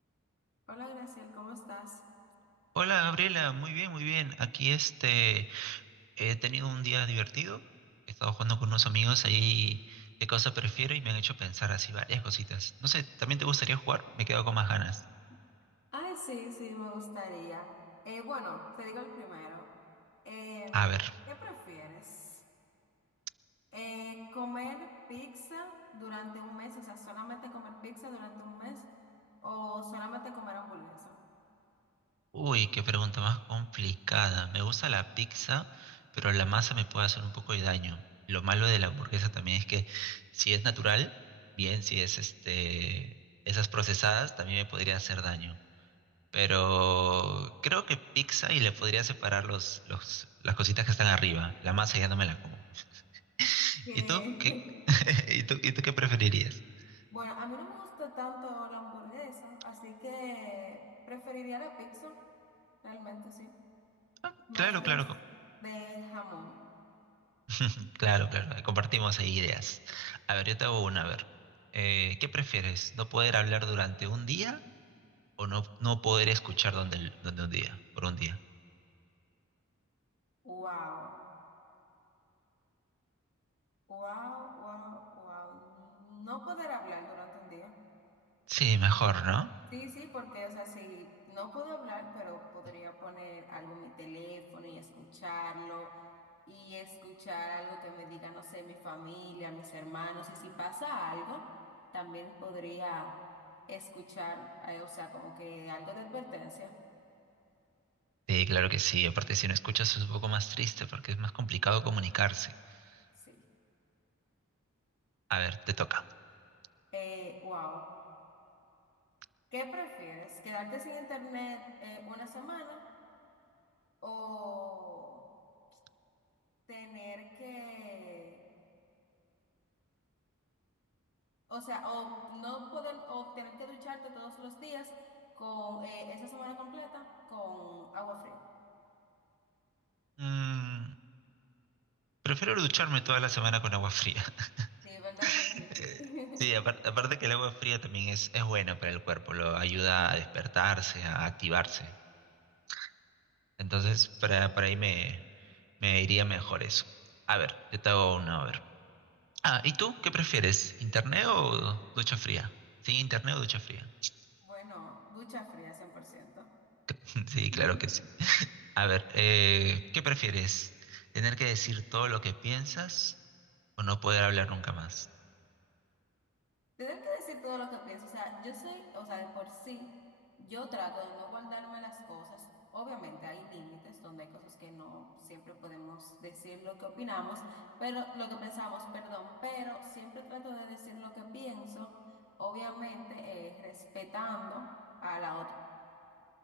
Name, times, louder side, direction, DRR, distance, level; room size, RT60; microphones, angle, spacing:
voice 1, 0.7-1.9 15.9-17.7 18.0-19.7 20.2-20.9 21.3-22.1 23.7-28.8 29.4-31.2 53.9-54.6 57.1-62.2 62.8-63.5 64.5-65.0 65.6-66.6 80.4-81.1 83.9-87.8 89.7-95.9 96.5-101.4 101.9-103.1 103.7-106.8 113.3-113.4 116.9-117.9 119.5-122.8 124.0-125.2 126.7-128.4 131.5-134.9 135.4-138.4 144.8-146.5 164.4-166.5 167.5-167.8 176.8-179.9 180.4-182.5 182.7-192.0 192.4-194.7 195.0-195.5, left 2 dB, 55° left, 2 dB, 2.3 m, -43 dB
voice 2, 2.8-5.8 6.2-7.6 8.2-15.0 20.7-21.1 32.3-38.0 38.3-41.1 41.6-43.1 43.5-45.6 46.3-53.0 53.4-54.5 54.9-56.6 64.2-65.1 67.5-71.2 71.7-74.6 75.4-78.4 88.5-89.5 108.3-112.5 115.3-116.0 140.2-140.9 142.2-144.7 145.2-146.0 146.4-151.9 152.7-152.9 153.6-155.2 155.8-156.8 157.3-158.6 159.4-162.5 162.8-164.1 167.1-168.5 168.8-173.1 173.8-175.1, right 8 dB, 80° right, 18 dB, 0.4 m, -30 dB
27.5 x 21.5 x 6.6 m, 2.7 s
head